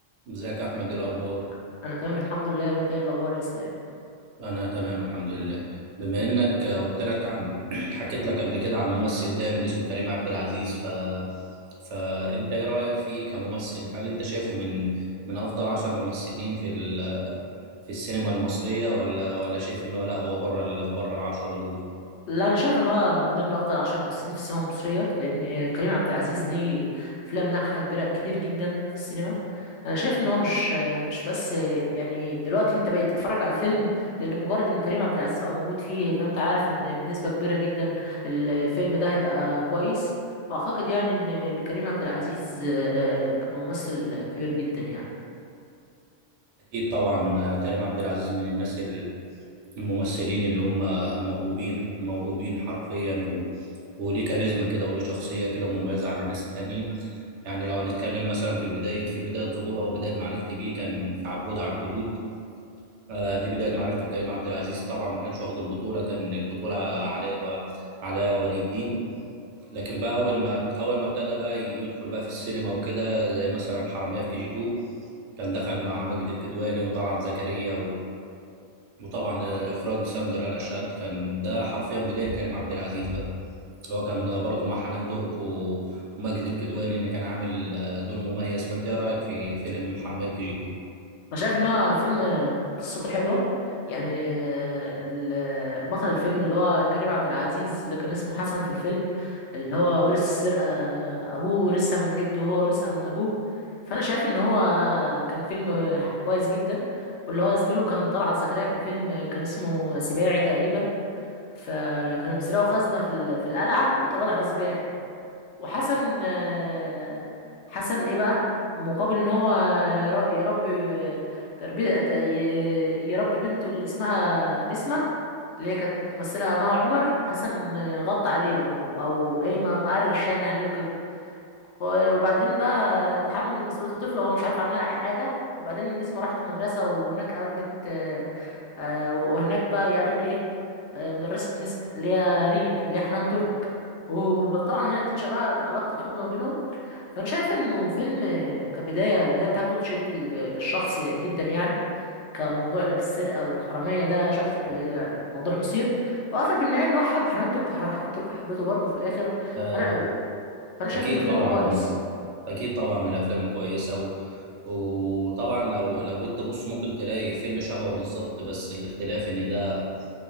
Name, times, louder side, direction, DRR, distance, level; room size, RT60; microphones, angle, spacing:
voice 1, 0.3-1.5 4.4-11.2 11.8-17.4 17.9-21.8 46.7-49.1 49.8-53.7 54.0-62.1 63.1-69.0 69.7-74.8 75.4-77.9 79.0-83.3 83.8-90.7 159.5-160.1 160.9-161.9 162.4-169.9, right 1 dB, 75° right, -4 dB, 0.9 m, -29 dB
voice 2, 1.8-3.7 22.3-40.1 40.5-45.0 91.3-103.3 103.9-110.9 111.6-114.8 115.6-117.2 117.7-118.4 118.7-125.0 125.6-130.9 131.2-131.3 131.8-135.3 135.6-140.4 140.9-143.4 144.1-160.1 160.8-161.7, left 1 dB, 70° left, -4 dB, 0.9 m, -26 dB
3.1 x 2.3 x 2.3 m, 2.4 s
omnidirectional pair, 1.2 m